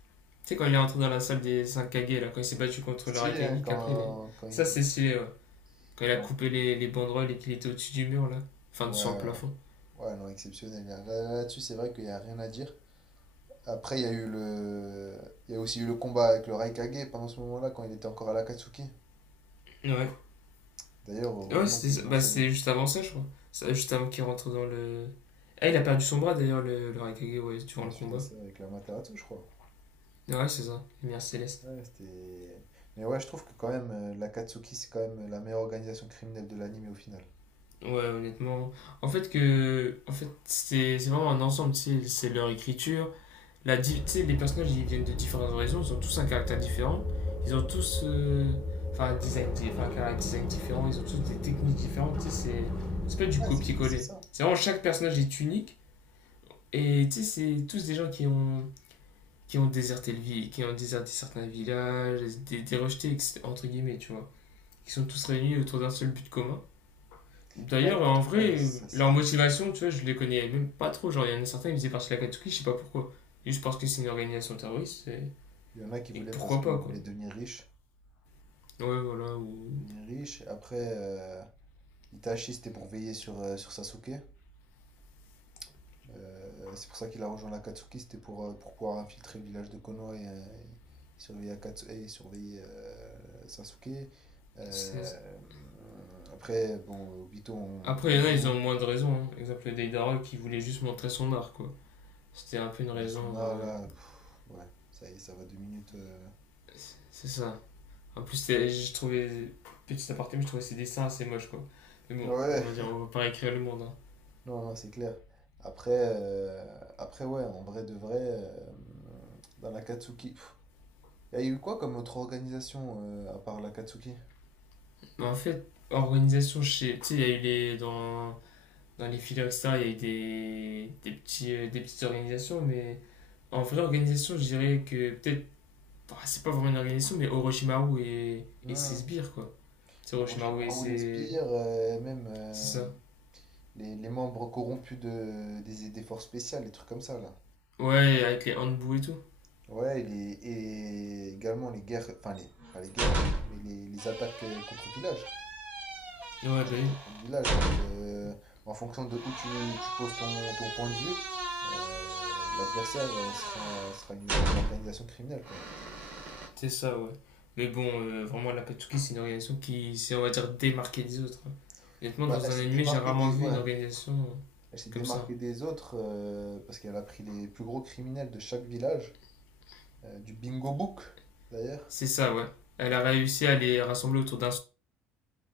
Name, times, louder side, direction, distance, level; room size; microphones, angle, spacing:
voice 1, 0.5-4.1 4.5-5.3 6.0-8.5 8.7-9.5 19.8-20.2 21.5-25.1 25.6-28.3 30.3-31.6 37.8-47.1 47.4-48.6 48.9-52.7 53.2-54.1 54.3-55.7 56.7-58.7 59.5-64.3 64.9-66.6 67.6-73.1 73.5-75.3 76.1-77.0 78.8-79.9 94.7-95.2 97.8-101.7 102.3-103.7 106.7-107.6 108.2-111.7 112.1-112.3 112.6-113.9 125.2-125.6 125.9-128.4 129.0-133.0 133.5-135.4 136.1-139.5 140.1-141.4 142.5-142.9 147.8-149.2 156.4-157.0 166.6-167.2 167.6-171.5 172.0-174.4 174.9-175.3 179.7-179.8 181.9-182.5 182.8-184.6, left 7 dB, 75° left, 0.4 m, -30 dB
voice 2, 3.1-4.6 6.1-6.3 8.9-9.4 9.9-12.8 13.6-19.0 21.0-22.4 27.8-29.5 31.6-37.3 53.4-54.2 67.5-68.7 75.7-77.7 79.7-81.5 82.2-84.3 85.6-85.7 86.0-90.8 91.2-94.3 94.5-98.5 102.9-104.7 105.0-106.3 112.2-112.9 114.5-115.2 115.6-120.5 121.3-124.3 138.6-139.0 139.9-142.9 143.3-143.5 143.7-147.4 149.7-155.3 156.6-156.8 157.1-161.2 161.6-165.6 171.7-171.8 172.3-173.6 174.7-179.1 180.0-181.2 181.5-181.9, right 2 dB, 15° right, 0.4 m, -38 dB
sound 1, 43.9-54.0, left 2 dB, 20° left, 0.7 m, -33 dB
sound 2, 152.4-153.7 154.0-158.1 159.1-165.0 165.5-166.5, right 1 dB, 45° right, 0.7 m, -34 dB
2.5 x 2.5 x 2.3 m
cardioid pair, 135°, 4 cm